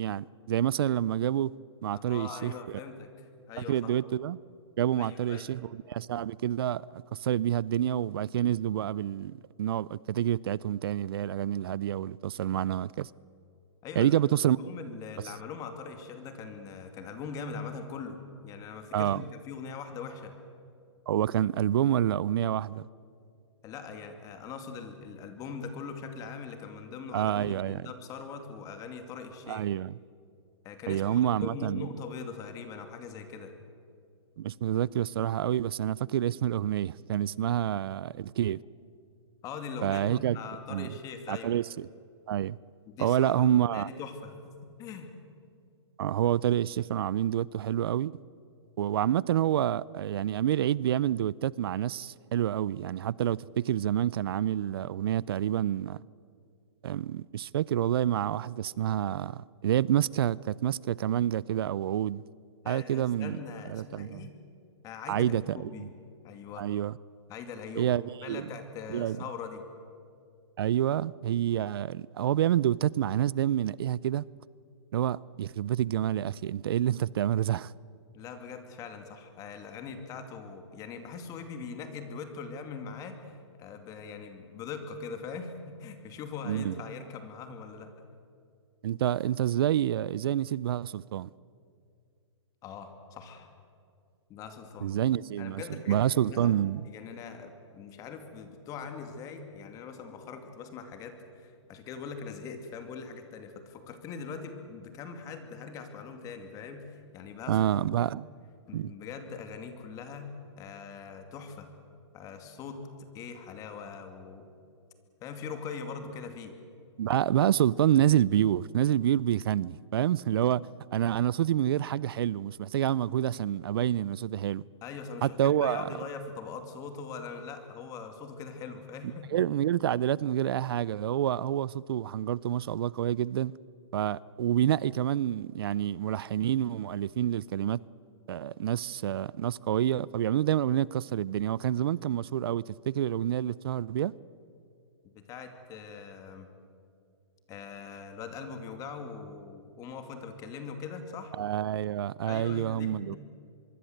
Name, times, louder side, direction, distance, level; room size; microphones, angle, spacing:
voice 1, 0.0-1.5 1.8-2.8 3.6-4.4 4.8-13.1 14.0-14.6 18.9-19.2 21.1-22.9 27.1-27.9 29.5-30.0 30.9-31.9 34.4-38.6 39.8-40.4 40.7-40.9 41.3-41.9 42.3-42.6 43.0-43.9 46.0-48.1 48.8-56.0 56.8-62.2 62.7-63.4 63.7-64.2 65.1-65.9 66.6-66.9 67.8-68.5 68.9-69.2 70.6-74.3 74.9-77.7 86.4-86.7 88.8-91.3 94.8-95.6 95.9-96.9 107.5-108.2 108.7-108.9 117.0-120.6 120.9-124.6 125.2-125.9 129.0-133.5 133.9-137.8 138.3-144.1 151.4-153.2, right 11 dB, 55° right, 0.5 m, -28 dB
voice 2, 1.9-4.0 5.0-5.5 13.8-14.2 14.5-20.3 23.6-29.6 30.6-33.5 37.4-37.5 39.4-41.5 42.9-44.4 44.8-45.1 62.6-64.3 64.8-65.9 66.2-66.7 67.3-67.9 68.2-69.6 78.1-87.9 92.6-93.5 94.3-94.9 95.4-96.5 96.9-108.1 108.7-111.7 112.1-114.5 115.2-116.5 124.8-129.3 145.0-146.5 147.5-151.3 152.3-153.2, left 5 dB, 25° left, 2.4 m, -41 dB
25.0 x 22.0 x 8.0 m
hypercardioid pair, 150°, 15 cm